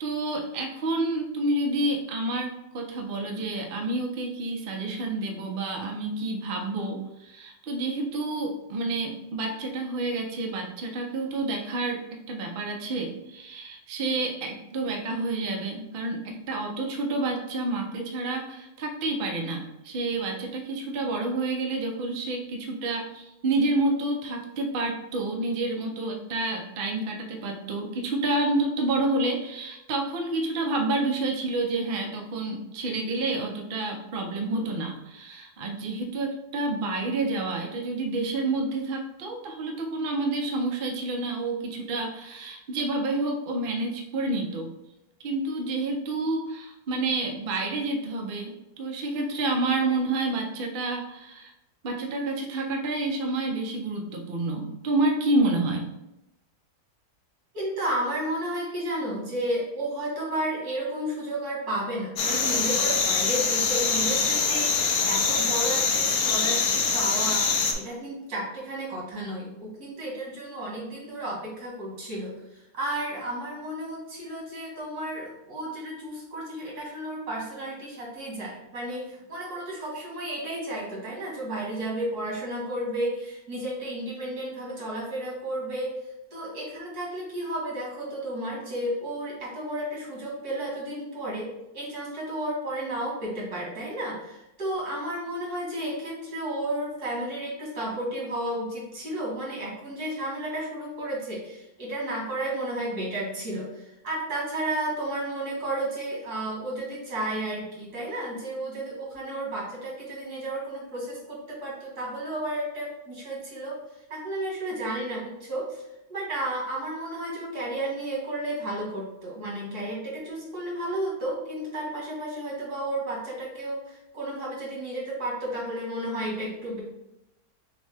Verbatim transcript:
তো এখন তুমি যদি আমার কথা বলো যে আমি ওকে কি সাজেশন দেব বা আমি কি ভাববো, তো যেহেতু মানে বাচ্চাটা হয়ে গেছে, বাচ্চাটাকেও তো দেখার একটা ব্যাপার আছে। সে একদম একা হয়ে যাবে, কারণ একটা অত ছোট বাচ্চা মাকে ছাড়া থাকতেই পারে না। সে বাচ্চাটা কিছুটা বড় হয়ে গেলে, যখন সে কিছুটা নিজের মতো থাকতে পারতো, নিজের মতো একটা টাইম কাটাতে পারতো, কিছুটা অন্তত বড় হলে, তখন কিছুটা ভাববার বিষয় ছিল যে হ্যাঁ, তখন ছেড়ে গেলে অতটা প্রবলেম হতো না। আর যেহেতু একটা বাইরে যাওয়া, এটা যদি দেশের মধ্যে থাকতো তাহলে তো কোনো আমাদের সমস্যাই ছিল না, ও কিছুটা যেভাবে হোক ও ম্যানেজ করে নিত। কিন্তু যেহেতু মানে বাইরে যেতে হবে, তো সেক্ষেত্রে আমার মনে হয় বাচ্চাটা বাচ্চাটার কাছে থাকাটাই এই সময় বেশি গুরুত্বপূর্ণ। তোমার কি মনে হয়? কিন্তু আমার মনে হয় কি জানো, যে ও হয়তো আর এরকম সুযোগ আর পাবে না। কারণ মনে করো বাইরে থেকে ইউএসএতে এত বড় একটা স্কলারশিপ পাওয়া, এটা কি চারটেখানে কথা নয়। ও কিন্তু এটার জন্য অনেক দিন ধরে অপেক্ষা করছিল। আর আমার মনে হচ্ছিল যে তোমার, ও যেটা চুজ করছে যে এটা আসলে ওর পার্সোনালিটির সাথেই যায়। মানে মনে করো তো সবসময় এটাই চাইতো, তাই না, যে ও বাইরে যাবে, পড়াশোনা করবে, নিজে একটা ইন্ডিপেন্ডেন্ট ভাবে চলাফেরা করবে। তো এখানে থাকলে কি হবে দেখো তো, তোমার যে ওর এত বড় একটা সুযোগ পেলো এতদিন পরে, এই চান্সটা তো ওর পরে নাও পেতে পারে, তাই না? তো আমার মনে হয় যে এক্ষেত্রে ওর ফ্যামিলির একটু সাপোর্টিভ হওয়া উচিত ছিল। মানে এখন যে ঝামেলাটা শুরু করেছে, এটা না করাই মনে হয় বেটার ছিল। আর তাছাড়া তোমার মনে করো যে আহ, ও যদি চায় আর কি, তাই না, যে ও যদি ওখানে ওর বাচ্চাটাকে যদি নিয়ে যাওয়ার কোনো প্রসেস করতে পারতো, তাহলেও আবার একটা বিষয় ছিল। এখন আমি আসলে জানি না, বুঝছো। বাট আমার মনে হয় যে ও ক্যারিয়ার নিয়ে এ করলে ভালো করতো, মানে ক্যারিয়ারটাকে চুজ করলে ভালো হতো, কিন্তু তার পাশাপাশি হয়তো বা ওর বাচ্চাটাকেও কোনোভাবে যদি নিয়ে যেতে পারতো, তাহলে মনে হয় এটা একটু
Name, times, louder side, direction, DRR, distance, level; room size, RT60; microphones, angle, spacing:
voice 1, 0.0-44.7 45.2-51.5 51.8-55.9, right 2 dB, 55° right, 2 dB, 0.6 m, -29 dB
voice 2, 57.5-72.3 72.7-85.9 86.3-113.8 114.1-115.8 116.1-126.8, right 1 dB, 90° right, -4 dB, 2.1 m, -32 dB
sound 1, 62.2-67.7, left 5 dB, 80° left, 1.1 m, -24 dB
6.2 x 2.2 x 3.4 m, 0.88 s
omnidirectional pair, 1.6 m